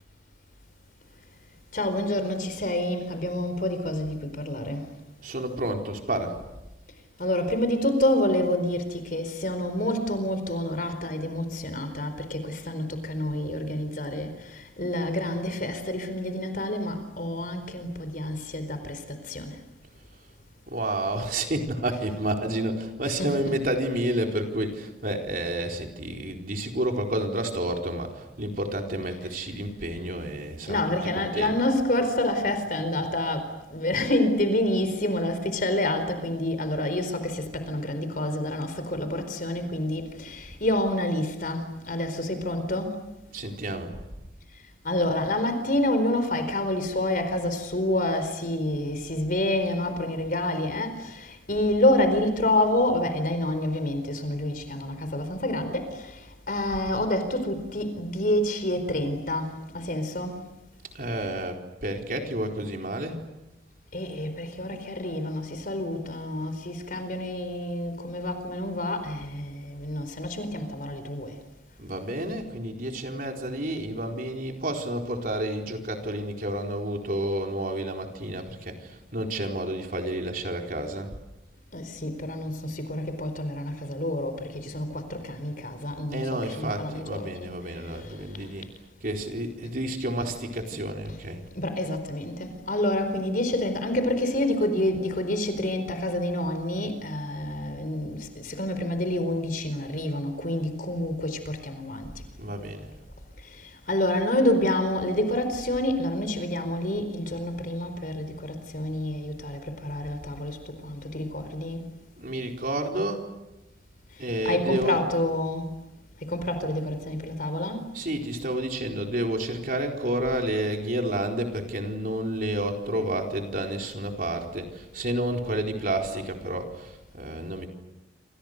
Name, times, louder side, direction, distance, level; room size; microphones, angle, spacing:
voice 1, 1.7-4.9 7.2-19.5 23.2-23.5 30.7-43.0 44.8-60.4 63.9-71.3 81.7-87.5 88.0-88.1 91.5-102.1 103.5-111.8 114.4-115.7 116.2-117.8, left 1 dB, 50° left, 4.5 m, -28 dB
voice 2, 5.2-6.4 20.7-31.5 43.3-44.0 60.9-63.2 71.8-81.1 86.1-88.7 89.0-91.4 102.4-102.9 112.2-113.2 114.2-115.0 117.9-127.7, right 1 dB, 50° right, 4.2 m, -30 dB
28.0 x 28.0 x 6.7 m
head